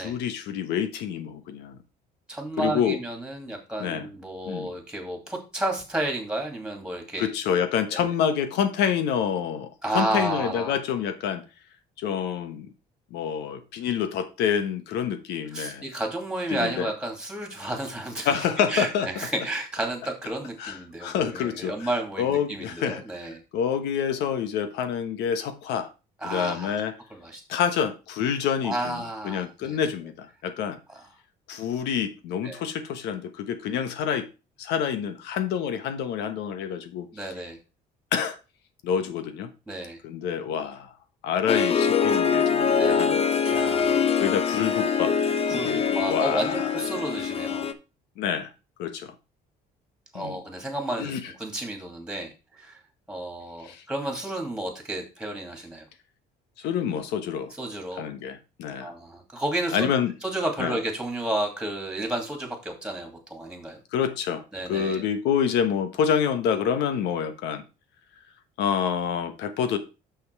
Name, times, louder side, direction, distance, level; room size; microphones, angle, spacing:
voice 1, 0.0-1.8 2.6-3.0 3.8-4.1 4.5-4.7 7.2-11.4 12.0-12.7 13.1-15.8 16.5-16.9 18.2-19.1 20.6-21.9 22.2-23.0 23.5-25.9 26.2-26.9 27.5-30.8 31.5-34.3 34.6-37.1 38.1-38.4 38.8-39.5 40.0-40.9 41.2-43.3 44.2-45.2 45.5-46.8 48.2-48.5 48.8-49.1 50.1-50.4 51.0-51.3 53.6-53.8 56.6-57.5 58.0-58.9 59.7-60.1 60.6-60.8 63.9-67.6 68.6-69.8, left 8 dB, 85° left, 1.2 m, -27 dB
voice 2, 2.3-7.3 7.9-8.1 9.8-10.7 15.5-23.4 26.2-26.7 27.1-27.4 28.6-29.8 30.9-31.0 32.4-32.6 37.1-37.6 39.7-40.0 42.8-43.1 43.4-44.0 45.5-47.7 50.1-52.8 53.1-55.9 57.6-58.1 58.8-59.9 60.2-63.8 64.5-65.0, right 1 dB, 5° right, 2.7 m, -32 dB
Harp, 41.5-47.7, left 6 dB, 35° left, 0.7 m, -24 dB
6.3 x 5.8 x 4.7 m
cardioid pair, 110°, 17 cm